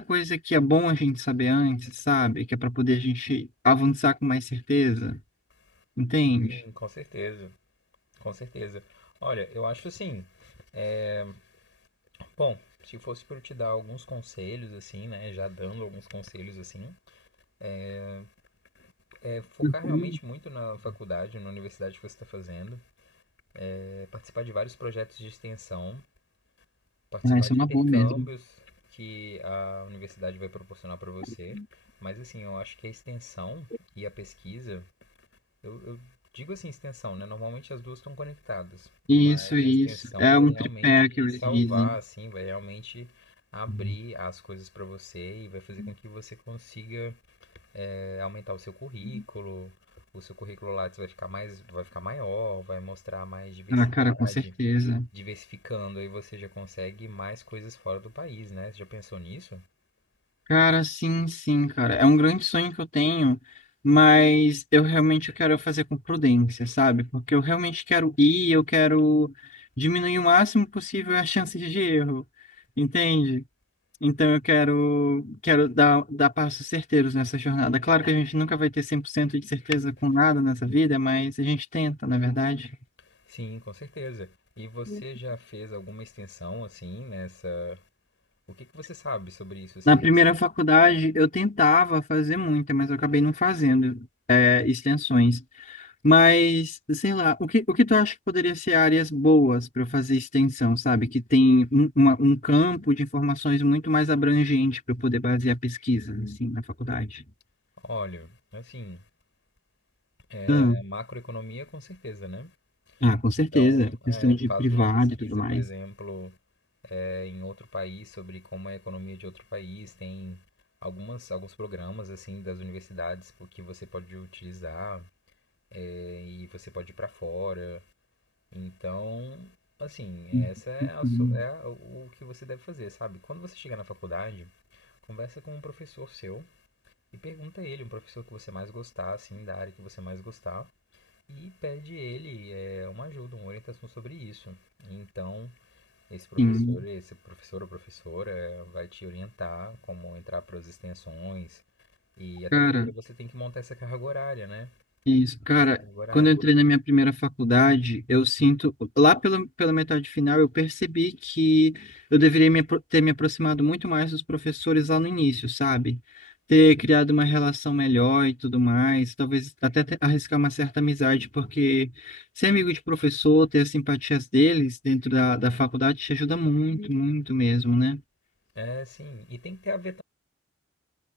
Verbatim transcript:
Coisa que é bom a gente saber antes, sabe? Que é para poder a gente avançar com mais certeza, entende? Sim, com certeza. Com certeza. Olha, eu acho assim. é, Bom, se fosse para eu te dar alguns conselhos, assim, né? Já dando alguns conselhos, assim. É focar Uhum. realmente muito na faculdade, na universidade que você está fazendo. É participar de vários projetos de extensão. Ah, Participar isso é de uma boa mesmo. intercâmbios que a universidade vai proporcionar para você. Mas, assim, eu acho que a extensão e a pesquisa. Eu, eu digo assim, extensão, né? Normalmente as duas estão conectadas. Isso, Mas a isso. extensão É vai um tripé que realmente eles salvar, dizem. assim, vai realmente abrir as coisas para você e vai fazer com que você consiga é, aumentar o seu currículo. O seu currículo Lattes vai ficar mais, vai ficar maior, vai mostrar mais Ah, cara, com diversidade. certeza. Diversificando, aí você já consegue mais coisas fora do país, né? Você já pensou nisso? Cara, sim, sim, cara. É um grande sonho que eu tenho, mas eu realmente quero fazer com prudência, sabe? Porque eu realmente quero ir, eu quero diminuir o máximo possível as chances de erro, entende? Então eu quero, quero dar, dar passos certeiros nessa jornada. Claro que a gente nunca vai ter cem por cento de certeza com nada nessa vida, mas a gente tenta, na verdade. Sim, com certeza. E você já fez alguma extensão assim nessa? O que que você sabe sobre isso Na assim? primeira faculdade eu tentava fazer muita, mas eu acabei não fazendo é, extensões. Mas, sei lá, o que, o que tu acha que poderia ser áreas boas para eu fazer extensão, sabe? Que tem um, uma- um campo de informações muito mais abrangente para eu poder basear pesquisas, assim, na faculdade. Olha, assim, é, Hum. macroeconomia com certeza, né? Ah, com certeza. Então, Questão é, de fazer uma privado e tudo pesquisa, por mais. exemplo, é, em outro país sobre como é a economia de outro país, tem algumas, alguns programas assim das universidades que você pode utilizar é, e você pode ir para fora. Então, assim, essa é, a so- Uhum. é a- o que você deve fazer, sabe? Quando você chegar na faculdade, conversa com um professor seu e pergunta a ele, um professor que você mais gostar, assim, da área que você mais gostar, e pede ele é, uma ajuda, uma orientação sobre isso. Então, esse professor, Sim. esse professor ou professora é, vai te orientar como entrar para as extensões e até porque Cara, você tem que montar essa carga horária, né? isso, Essa cara, carga quando eu horária. entrei na minha primeira faculdade, eu sinto, lá pela, pela metade final, eu percebi que eu deveria me apro- ter me aproximado muito mais dos professores lá no início, sabe? Ter criado uma relação melhor e tudo mais, talvez até te- arriscar uma certa amizade, porque ser amigo de professor, ter as simpatias deles dentro da, da faculdade te ajuda muito, muito mesmo, né? É, sim, e tem que ter a ver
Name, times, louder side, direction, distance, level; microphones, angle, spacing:
voice 1, 0.0-5.2 6.0-6.6 19.6-20.2 27.2-28.3 31.5-31.7 39.1-41.9 43.7-43.9 45.8-45.9 49.0-49.2 53.7-55.1 60.5-63.4 63.8-69.3 69.8-72.2 72.8-73.4 74.0-82.7 84.9-85.0 89.9-95.4 95.7-107.2 110.5-110.8 113.0-115.6 130.3-130.5 130.8-131.4 146.4-146.8 152.5-152.9 155.1-155.8 156.1-178.0, left 2 dB, 45° left, 4.0 m, -22 dB
voice 2, 6.4-7.6 8.2-11.5 12.2-17.3 17.6-18.3 18.8-18.9 19.2-22.9 23.5-26.1 27.1-34.9 35.6-38.9 39.2-54.6 55.1-59.7 66.6-66.8 79.7-80.0 83.0-87.8 88.5-90.4 107.8-109.0 110.3-112.5 112.9-113.0 113.4-116.4 116.8-120.4 120.8-125.1 125.7-127.9 128.5-136.5 137.1-145.8 146.1-151.6 152.2-154.7 155.8-156.4 178.6-180.0, left 2 dB, 75° left, 7.1 m, -37 dB
head